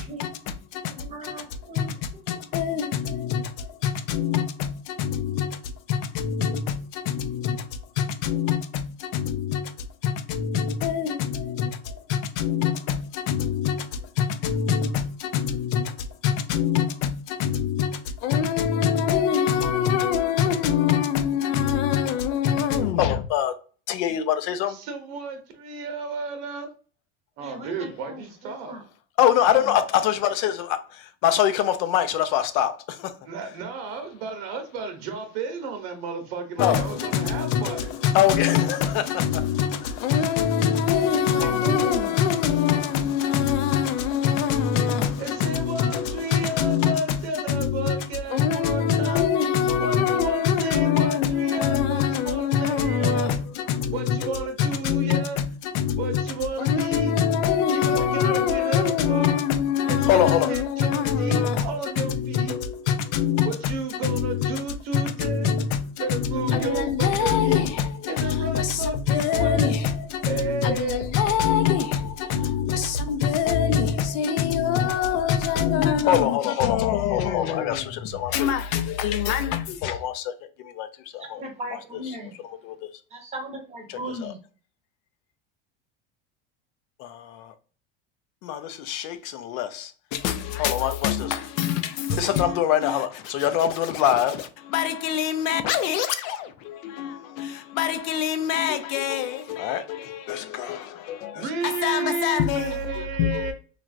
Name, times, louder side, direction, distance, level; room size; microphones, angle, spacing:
voice 1, 0.2-1.3 1.7-23.5 23.9-24.8 29.2-30.7 31.2-33.1 36.6-63.8 64.0-64.6 64.9-80.9 81.1-81.4 82.4-82.9 83.9-84.3 87.0-87.5 88.4-103.5, left 9 dB, 60° left, 0.5 m, -24 dB
voice 2, 0.8-1.9 2.3-2.4 27.4-28.8 29.4-29.7 40.3-40.4 41.1-42.2 66.3-67.8 81.2-82.4 83.1-84.4, right 1 dB, 20° right, 0.9 m, -37 dB
voice 3, 24.7-26.7 27.4-28.7 33.2-37.9 45.2-49.2 49.8-53.3 53.9-55.4 56.0-57.1 57.7-59.4 59.9-62.5 63.4-65.5 66.0-67.7 68.1-69.7 70.3-71.1 101.3-103.5, right 3 dB, 85° right, 0.9 m, -32 dB
3.2 x 2.4 x 2.4 m
supercardioid pair, 140°, 30 cm